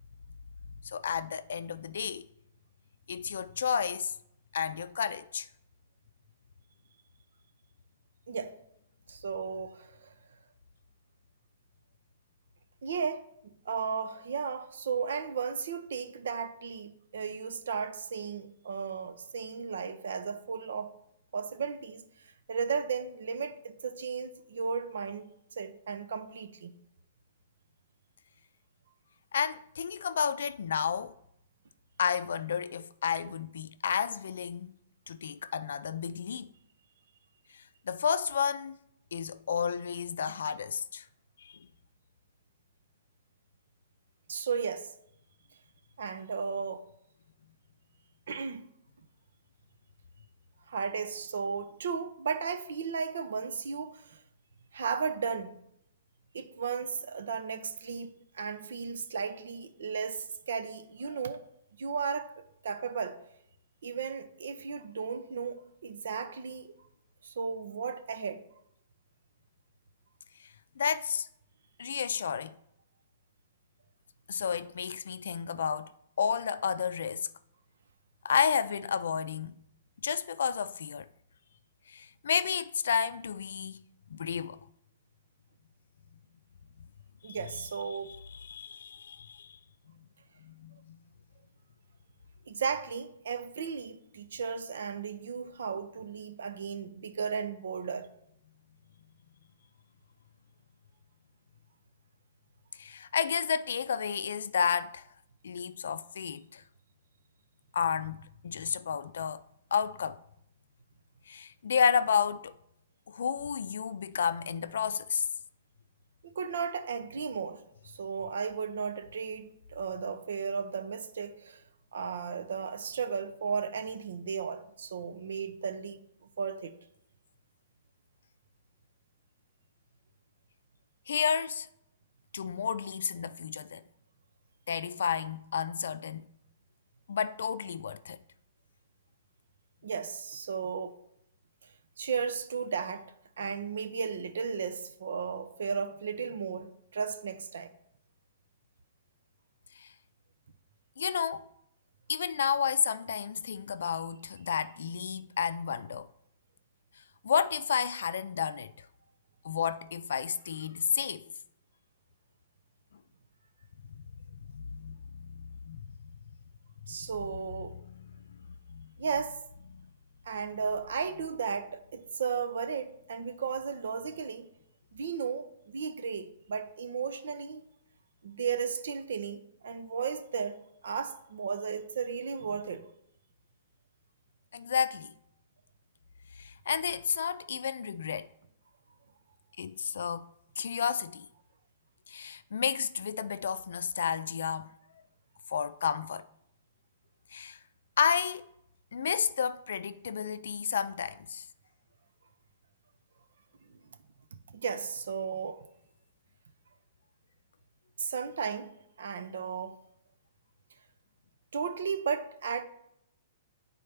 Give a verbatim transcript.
So at the end of the day, it's your choice and your courage. Yeah. So yeah, uh, yeah. So and once you take that leap, uh, you start seeing, uh, seeing life as a full of possibilities rather than limit. It's a change your mindset and completely. And thinking about it now, I wonder if I would be as willing to take another big leap. The first one is always the hardest. So yes, and uh, heart is so true. But I feel like uh, once you have a done it once, the next leap and feel slightly less scary, you know you are capable, even if you don't know exactly so what ahead. That's reassuring. So it makes me think about all the other risk I have been avoiding just because of fear. Maybe it's time to be braver. Yes, so exactly every leap teaches and you how to leap again bigger and bolder. I guess the takeaway is that leaps of faith aren't just about the outcome, they are about who you become in the process. Could not agree more. So I would not trade uh, the fear of the mistake, uh, the struggle for anything. They all so made the leap worth it. Here's to more leaps in the future then. Terrifying, uncertain, but totally worth it. Yes. So cheers to that, and maybe a little less for fear of little more trust next time. You know, even now I sometimes think about that leap and wonder. What if I hadn't done it? What if I stayed safe? So yes, and uh, I do that. It's uh, worried, and because uh, logically we know we agree, but emotionally there is still tiny and voice that asks was it's really worth it. Exactly. And it's not even regret, it's a curiosity mixed with a bit of nostalgia for comfort. I miss the predictability sometimes. Yes, so sometime and uh, totally, but at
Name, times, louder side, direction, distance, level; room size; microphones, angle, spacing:
voice 1, 0.8-2.2 3.1-4.1 4.5-5.5 29.3-31.1 32.0-34.8 35.1-36.5 37.5-38.8 39.1-41.0 41.4-41.7 70.8-71.3 71.8-72.6 74.3-75.9 76.2-77.3 78.2-79.6 80.0-81.1 81.9-83.8 84.1-84.6 87.2-87.4 88.1-89.6 90.4-91.0 102.8-105.0 105.4-106.6 107.7-109.4 109.7-110.2 111.3-112.5 113.1-115.2 131.1-131.7 132.3-133.8 134.7-136.2 137.1-138.2 149.8-149.9 151.0-151.5 152.1-156.1 157.2-158.7 159.4-161.2 164.3-165.0 165.7-165.9 166.9-167.0 167.8-168.4 168.7-168.9 169.7-169.9 184.5-185.1 186.4-188.3 189.6-190.3 190.6-191.3 192.1-194.8 195.5-196.2 197.3-197.6 198.0-198.5 198.9-201.5, left 7 dB, 85° left, 0.4 m, -31 dB
voice 2, 9.1-10.1 12.8-13.2 13.7-20.9 21.3-22.1 22.5-25.3 25.6-26.7 44.3-44.9 46.0-46.8 48.3-48.6 50.7-54.2 54.7-55.5 56.3-61.4 61.8-63.2 63.8-66.7 67.2-68.4 87.2-88.1 92.5-98.1 116.2-117.6 117.9-121.6 121.9-126.0 126.4-126.7 139.8-141.0 142.0-147.7 166.9-167.8 169.0-169.4 170.3-174.5 174.9-177.7 178.2-182.8 204.5-205.6 208.0-208.7 209.0-209.8 211.5-212.6, right 6 dB, 85° right, 0.7 m, -34 dB
10.5 x 4.1 x 3.3 m
hypercardioid pair, 170°, 0 cm